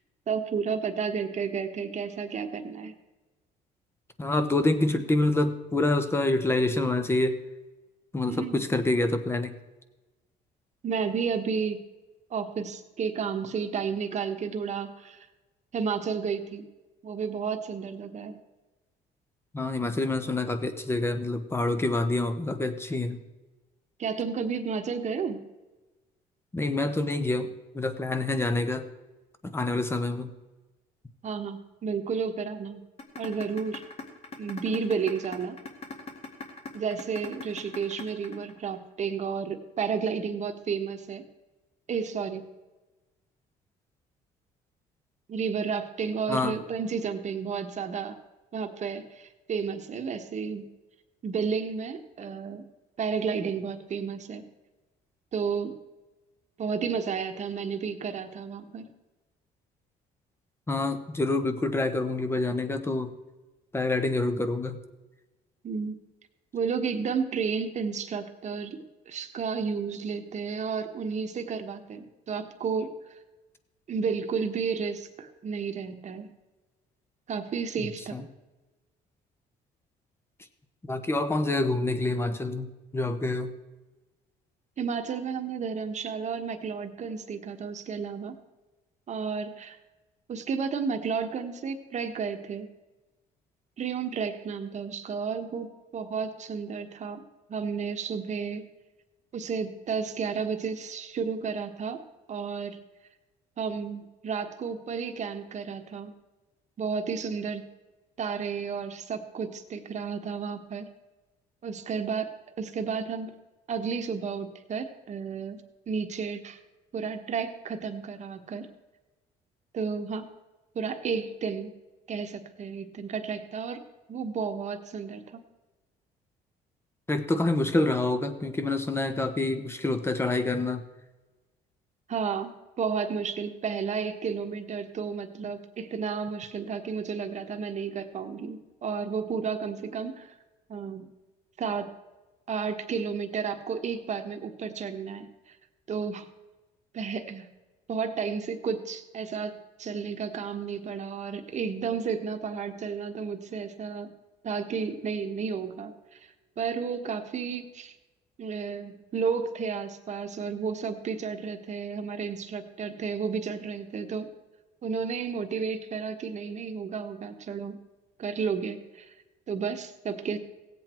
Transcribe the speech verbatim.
सब पूरा पता करके गए थे कैसा क्या करना है। हाँ, दो दिन की छुट्टी में मतलब पूरा उसका यूटिलाइजेशन होना चाहिए। मतलब सब कुछ करके गया था प्लानिंग। मैं भी अभी ऑफिस के काम से टाइम निकाल के थोड़ा हिमाचल गई थी। वो भी बहुत सुंदर जगह है। हाँ, हिमाचल मैंने सुना है काफ़ी अच्छी जगह है, मतलब पहाड़ों की वादियाँ वहाँ पे काफ़ी अच्छी हैं। क्या तुम कभी हिमाचल गए हो? नहीं, मैं तो नहीं गया हूँ। मेरा प्लान है जाने का आने वाले समय में। हाँ हाँ, बिल्कुल होकर आना। और जरूर बीर बिलिंग जाना। जैसे ऋषिकेश में रिवर क्राफ्टिंग और पैराग्लाइडिंग बहुत फेमस है। ए सॉरी, रिवर राफ्टिंग और हाँ। बंजी जंपिंग बहुत ज्यादा वहाँ पे फेमस है। वैसे बिलिंग में पैराग्लाइडिंग बहुत फेमस है। तो बहुत ही मजा आया था, मैंने भी करा था वहां पर। हाँ, जरूर बिल्कुल ट्राई करूँगी पर जाने का तो पैराग्लाइडिंग जरूर करूँगा। हम्म, वो लोग एकदम ट्रेन इंस्ट्रक्टर का यूज लेते हैं और उन्हीं से करवाते हैं, तो आपको बिल्कुल भी रिस्क नहीं रहता है। काफी सेफ था। अच्छा। बाकी और कौन सी जगह घूमने के लिए हिमाचल में जो आप गए हो? हिमाचल में हमने धर्मशाला और मैक्लोडगंज देखा था उसके अलावा। और उसके बाद हम मैक्लोडगंज से एक ट्रैक गए थे। ट्रियोन ट्रैक नाम था उसका और वो बहुत सुंदर था। हमने सुबह उसे दस ग्यारह बजे शुरू करा था और हम रात को ऊपर ही कैंप करा था। बहुत ही सुंदर तारे और सब कुछ दिख रहा था वहां पर। उसके बाद उसके बाद हम अगली सुबह उठकर अ, नीचे पूरा ट्रैक खत्म करा कर, तो हाँ, पूरा एक दिन कह सकते हैं, एक दिन का ट्रैक था और वो बहुत सुंदर था। ट्रैक तो काफ़ी मुश्किल रहा होगा क्योंकि मैंने सुना है काफ़ी मुश्किल होता है चढ़ाई करना। हाँ, बहुत मुश्किल। पहला एक किलोमीटर तो मतलब इतना मुश्किल था कि मुझे लग रहा था मैं नहीं कर पाऊंगी। और वो पूरा कम से कम अ, सात आठ किलोमीटर आपको एक बार में ऊपर चढ़ना है। तो पह, बहुत टाइम से कुछ ऐसा चलने का काम नहीं पड़ा और एकदम से इतना पहाड़ चलना तो मुझसे ऐसा था कि नहीं नहीं होगा। पर वो काफी अ, लोग थे आसपास और वो सब भी चढ़ रहे थे, हमारे इंस्ट्रक्टर थे वो भी चढ़ रहे थे, तो उन्होंने ही मोटिवेट करा कि नहीं नहीं होगा होगा, चढ़ो, कर लोगे। तो बस सबके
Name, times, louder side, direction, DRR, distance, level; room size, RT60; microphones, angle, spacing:
voice 1, 0.3-2.9 8.3-8.6 10.8-11.8 12.3-15.3 15.7-16.7 17.0-18.4 24.0-25.4 31.2-32.8 33.2-33.8 34.4-35.6 36.7-41.3 41.9-42.5 45.3-48.2 48.5-50.7 51.2-52.6 53.0-54.4 55.3-55.7 56.6-58.9 65.6-66.0 66.5-73.0 73.9-76.3 77.3-78.2 84.8-88.3 89.1-89.8 90.3-92.7 93.8-97.2 97.5-98.6 99.3-102.0 102.3-102.8 103.6-106.1 106.8-107.6 108.2-110.9 111.6-113.3 113.7-115.6 115.9-116.6 116.9-118.7 119.7-120.3 120.7-121.7 122.1-123.8 124.1-125.4 132.1-132.5 132.8-140.3 140.7-141.1 141.6-141.9 142.5-145.5 145.9-146.3 146.9-147.5 147.9-154.1 154.4-156.2 156.6-157.9 158.4-164.3 164.8-167.8 168.2-169.1 169.5-170.4, right 6 dB, 45° right, 6 dB, 1.3 m, -32 dB
voice 2, 4.2-7.4 8.1-9.5 19.5-23.2 26.5-28.8 29.4-30.3 46.3-46.6 60.7-63.1 63.7-64.8 78.1-78.2 80.8-82.7 82.9-83.5 127.1-130.8, left 2 dB, 15° left, 10 dB, 1.0 m, -27 dB
sound 1, 33.0-39.0, left 4 dB, 35° left, 2.0 m, -39 dB
17.0 x 8.2 x 4.5 m, 1.1 s
cardioid pair, 110°, 17 cm